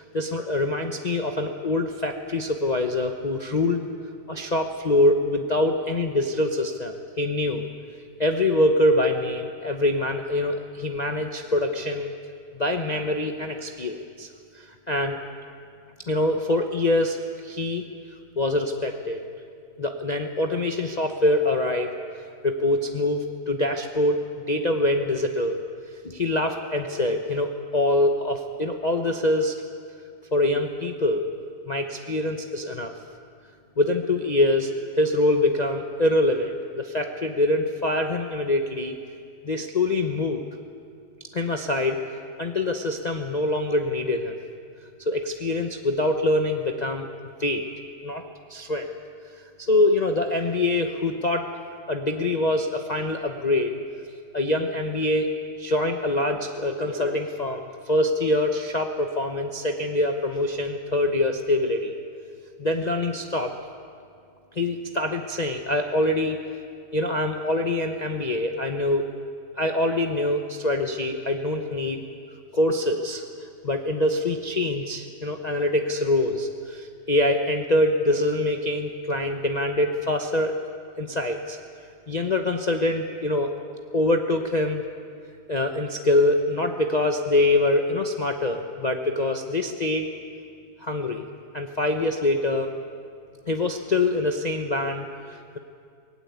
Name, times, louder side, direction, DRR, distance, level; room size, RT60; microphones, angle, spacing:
voice 1, 0.0-3.9 4.3-7.6 8.2-12.1 12.5-14.3 14.5-15.2 16.1-17.8 18.4-19.2 19.8-22.0 22.4-25.6 26.0-29.6 30.3-31.2 31.7-32.9 33.8-39.0 39.4-40.4 41.3-42.0 42.4-44.4 45.0-47.1 47.4-47.6 48.0-48.2 48.5-48.9 49.6-51.5 51.9-53.7 54.3-55.3 55.6-61.9 62.6-63.6 64.5-66.4 66.9-69.1 69.6-72.0 72.5-73.2 73.6-80.6 81.0-81.6 82.1-83.5 83.9-84.8 85.5-90.1 90.8-91.3 91.5-92.7 93.5-95.6, left 1 dB, 35° left, 3 dB, 0.7 m, -24 dB
19.0 x 15.5 x 9.4 m, 2.3 s
omnidirectional pair, 1.8 m